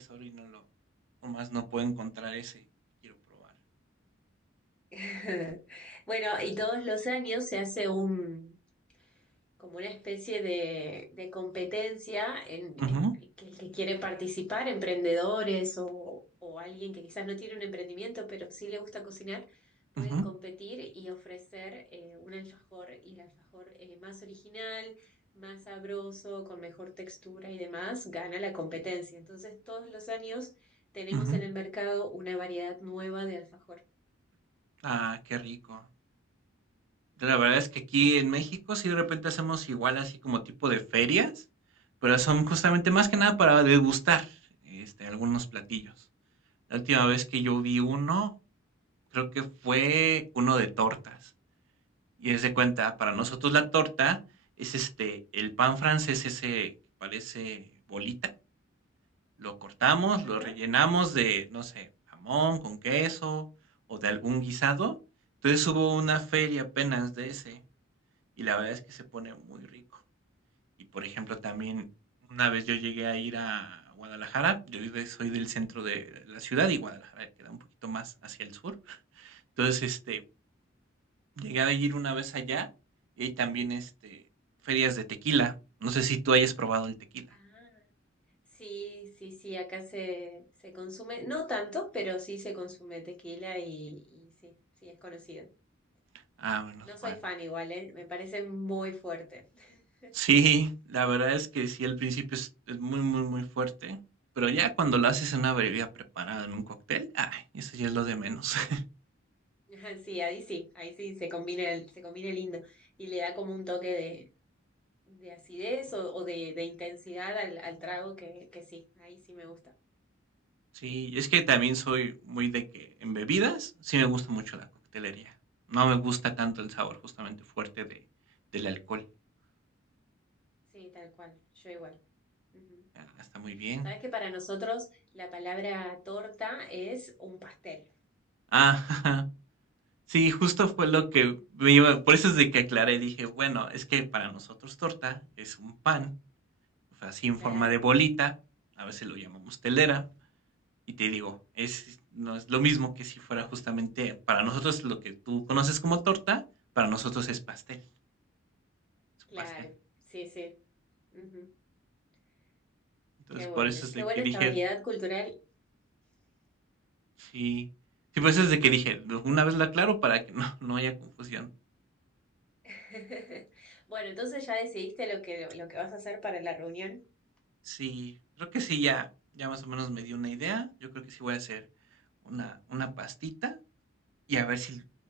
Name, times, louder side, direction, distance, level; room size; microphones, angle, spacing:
voice 1, 0.1-0.6 1.2-2.5 12.8-13.1 20.0-20.2 31.1-31.4 34.8-35.8 37.2-41.3 42.0-44.3 44.7-45.8 46.7-48.3 49.1-51.2 52.2-54.2 54.6-56.7 57.0-57.6 57.9-58.1 59.4-61.9 62.2-63.4 63.9-64.9 65.4-67.6 68.4-69.8 70.9-71.8 72.3-79.0 79.2-80.2 81.4-82.7 83.2-84.2 84.7-85.5 85.8-87.2 96.4-97.1 100.1-104.0 104.4-105.9 106.2-106.6 106.9-108.8 120.8-124.7 124.9-125.3 125.7-127.9 128.5-129.0 133.0-133.1 133.3-133.9 138.5-139.3 140.1-146.1 147.0-148.3 148.8-150.0 151.0-151.9 152.1-156.4 156.8-157.8 159.4-159.5 163.3-164.5 167.2-167.7 168.1-171.5 177.7-178.1 178.5-179.1 179.4-181.6 182.3-183.6 184.3-184.8, right 6 dB, 75° right, 0.4 m, -28 dB
voice 2, 4.9-8.5 9.6-13.0 13.4-19.4 20.0-24.9 25.3-30.5 30.9-33.8 60.4-60.5 87.3-87.8 88.6-94.5 94.8-95.5 96.9-100.1 109.7-114.2 115.1-119.6 130.7-132.0 132.5-132.8 133.6-134.9 135.1-137.8 147.4-147.7 159.3-159.7 160.1-160.5 161.1-161.5 163.4-165.3 172.6-177.0, equal, 5° left, 0.8 m, -37 dB
2.5 x 2.2 x 3.6 m
head